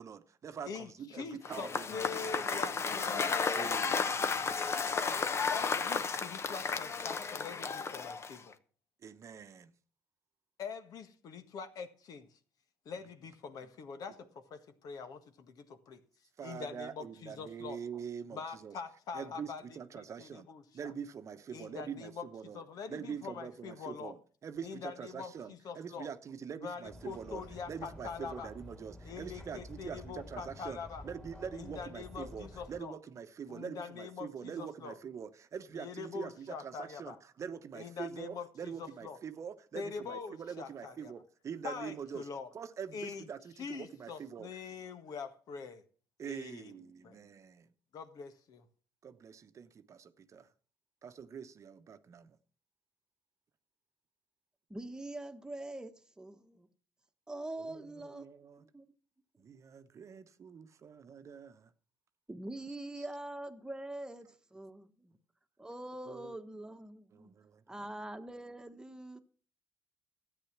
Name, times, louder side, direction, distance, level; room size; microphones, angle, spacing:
voice 1, 0.0-5.0 9.0-9.7 16.4-18.8 19.1-20.5 20.7-22.6 22.9-42.3 42.5-44.5 46.2-47.7 49.0-50.5 51.0-52.4 57.6-58.6 59.4-61.7 63.0-63.1 66.1-66.4 67.1-67.6, right 7 dB, 45° right, 1.0 m, -45 dB
voice 2, 0.6-3.3 5.5-8.6 10.6-12.3 12.8-16.0 16.4-17.8 18.3-20.9 21.5-22.3 22.5-24.2 24.6-26.1 26.6-28.5 29.0-31.0 31.5-32.9 33.5-34.9 35.7-37.2 37.7-39.2 39.7-41.1 41.6-42.5 42.9-43.3 43.6-45.8 46.2-46.7 47.0-47.2 47.9-48.6, left 5 dB, 60° left, 1.6 m, -44 dB
Cheering / Applause / Crowd, 1.4-8.5, left 5 dB, 40° left, 1.0 m, -33 dB
sound 1, 26.8-32.8, left 1 dB, 10° left, 2.9 m, -50 dB
voice 3, 54.7-56.7 57.3-58.3 58.7-58.9 62.3-65.2 65.6-67.3 67.7-69.2, right 1 dB, 10° right, 1.3 m, -44 dB
13.5 x 9.2 x 6.0 m
cardioid pair, 95°, 7 cm